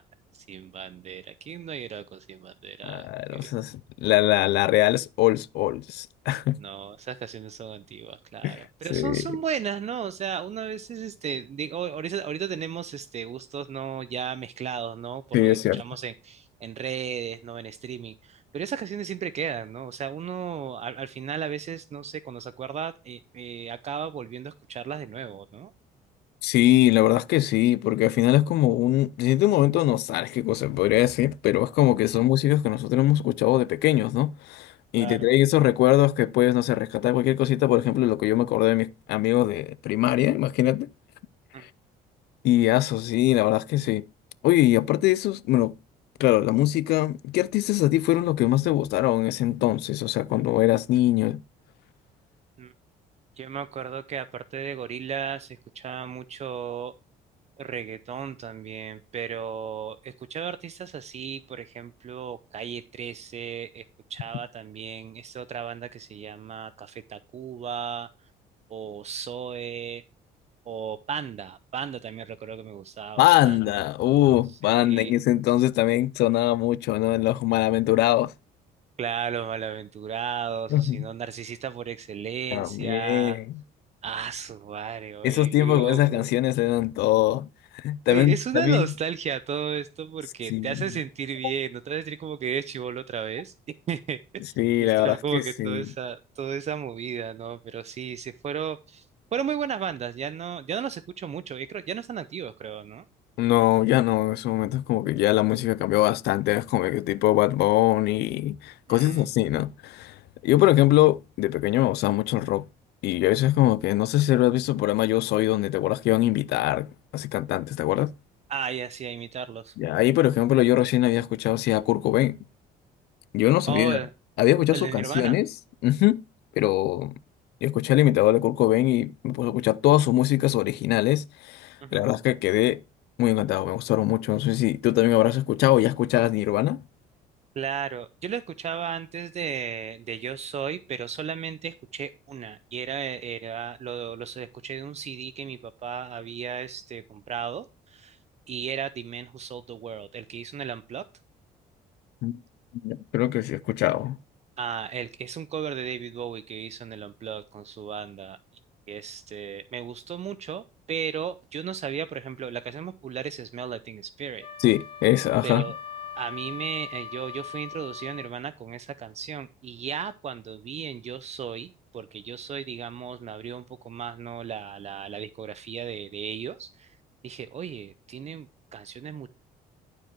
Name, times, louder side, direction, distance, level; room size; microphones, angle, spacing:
voice 1, 0.3-3.5 6.6-25.7 35.0-35.3 41.5-41.6 52.6-52.7 53.4-56.9 57.6-63.8 64.1-68.1 68.7-70.0 70.7-73.6 74.6-75.2 79.0-83.4 84.0-86.3 88.1-93.5 93.9-94.6 94.8-99.0 99.3-103.0 108.9-109.2 118.5-119.7 123.7-124.1 124.7-125.4 131.8-132.0 137.6-148.2 148.5-151.0 154.6-158.4 158.9-164.5 165.4-165.8 166.2-176.9 177.2-179.3, right 8 dB, 40° right, 0.5 m, -34 dB
voice 2, 2.8-3.7 4.0-6.6 8.4-8.6 8.9-9.3 15.3-15.8 26.4-40.9 42.4-44.0 44.4-45.8 46.2-51.4 73.2-78.3 80.7-81.1 82.5-83.4 85.2-87.5 87.7-88.9 90.5-90.8 94.6-95.8 103.4-110.1 110.4-112.6 113.0-116.9 117.1-118.1 119.8-122.4 123.3-124.0 124.4-125.5 125.8-126.2 126.6-127.1 127.6-132.8 133.2-136.8 152.2-152.4 152.8-154.2 164.6-165.7, left 16 dB, 75° left, 0.5 m, -22 dB
Wind instrument woodwind instrument, 164.4-168.4, left 8 dB, 35° left, 1.2 m, -40 dB
11.5 x 4.8 x 4.5 m
cardioid pair, 110°, 17 cm